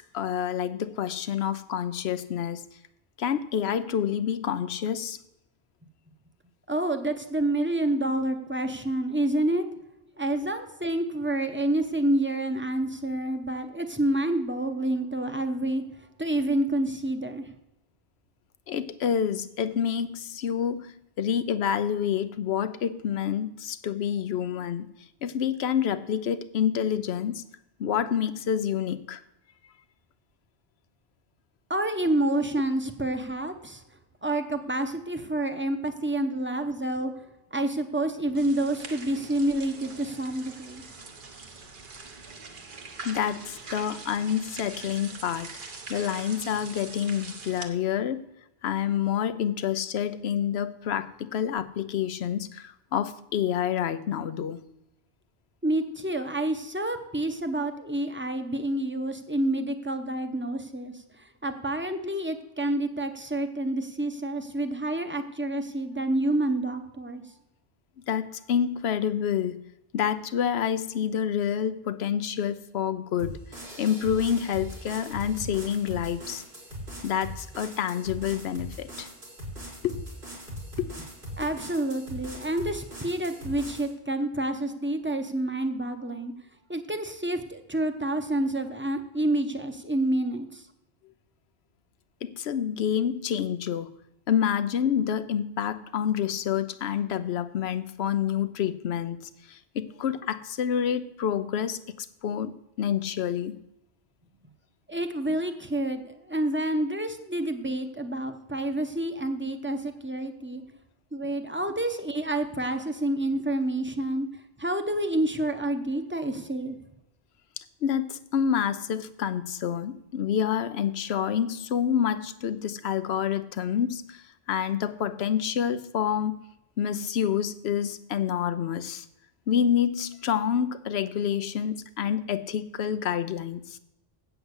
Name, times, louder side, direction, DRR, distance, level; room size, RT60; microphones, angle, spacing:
voice 1, 0.0-2.6 3.2-5.2 18.7-24.9 25.2-27.5 27.8-29.2 43.0-45.5 45.9-48.2 48.6-54.6 68.1-69.6 69.9-76.4 77.0-79.1 79.8-79.9 92.2-93.9 94.3-102.5 102.8-103.5 117.6-126.5 126.8-129.1 129.5-133.8, left 9 dB, 90° left, 13 dB, 0.9 m, -28 dB
voice 2, 6.7-9.7 10.2-17.5 31.7-33.8 34.2-37.3 37.5-40.8 55.6-67.2 81.4-86.3 86.7-90.6 104.9-110.6 111.1-114.3 114.6-116.8, right 1 dB, 10° right, 7 dB, 0.8 m, -28 dB
sound 1, 38.3-47.7, right 4 dB, 55° right, 1.2 m, -43 dB
sound 2, 73.2-83.9, equal, 85° right, 4.4 m, -40 dB
7.9 x 6.9 x 8.0 m, 0.87 s
omnidirectional pair, 1.0 m